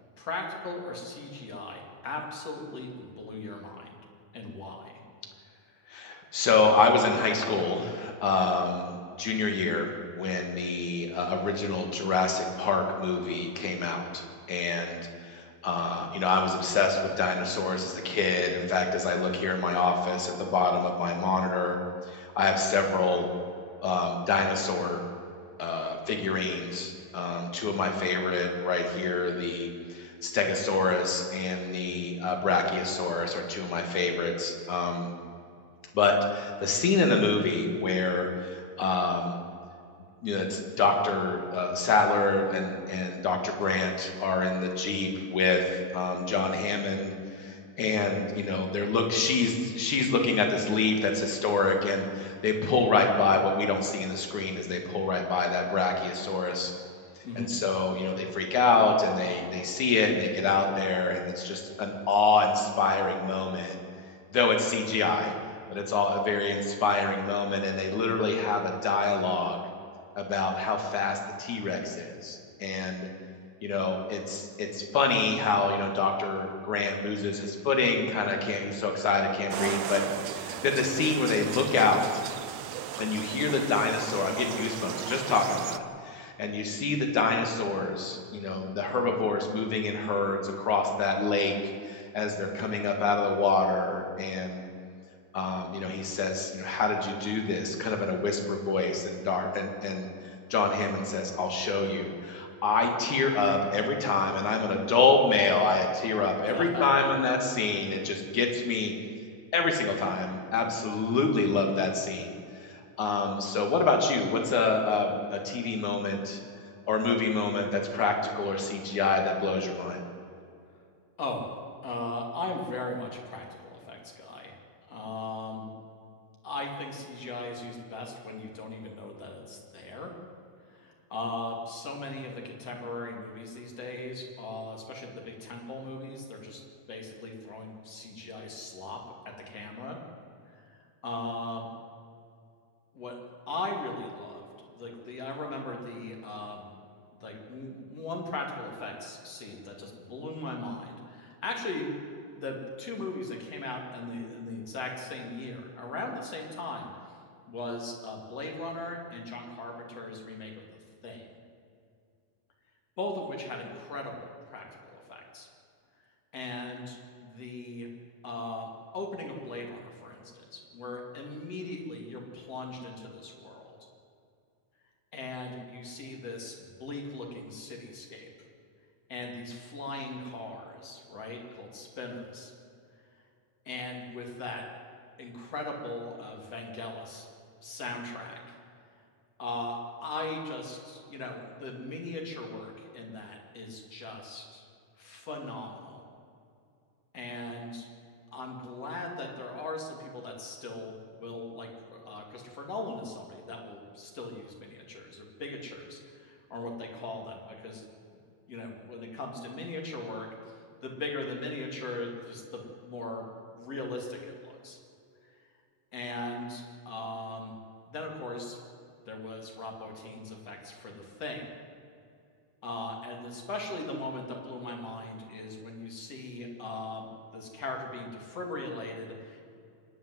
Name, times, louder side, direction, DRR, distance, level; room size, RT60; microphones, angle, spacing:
voice 1, 0.2-3.9 4.3-5.0 57.2-57.5 92.6-92.8 106.5-107.1 121.2-124.6 124.8-125.7 126.4-130.1 130.6-136.6 136.9-140.0 140.5-141.7 142.9-143.2 143.5-146.7 147.2-151.9 152.3-157.2 157.5-160.6 161.0-161.4 163.0-165.5 166.3-167.9 168.2-173.8 175.1-178.3 179.1-182.5 183.7-184.7 185.2-187.3 187.6-188.6 189.4-194.7 195.0-196.0 197.1-197.9 198.3-208.2 208.5-210.5 210.8-214.8 215.9-217.6 217.9-218.6 219.1-221.5 222.6-229.5, left 2 dB, 55° left, 2 dB, 3.5 m, -39 dB
voice 2, 5.9-21.8 22.0-23.3 23.8-25.0 25.6-35.1 35.9-39.3 40.2-56.7 57.2-63.8 64.3-65.3 65.7-69.6 70.2-73.1 73.6-80.0 80.3-82.2 83.0-91.5 91.8-94.6 95.3-108.9 109.5-112.3 112.6-116.4 116.9-120.0, left 4 dB, 80° left, 5 dB, 3.4 m, -27 dB
sound 1, 79.5-85.8, right 12 dB, 75° right, 1.9 m, -36 dB
25.0 x 11.0 x 9.5 m, 2.4 s
omnidirectional pair, 3.4 m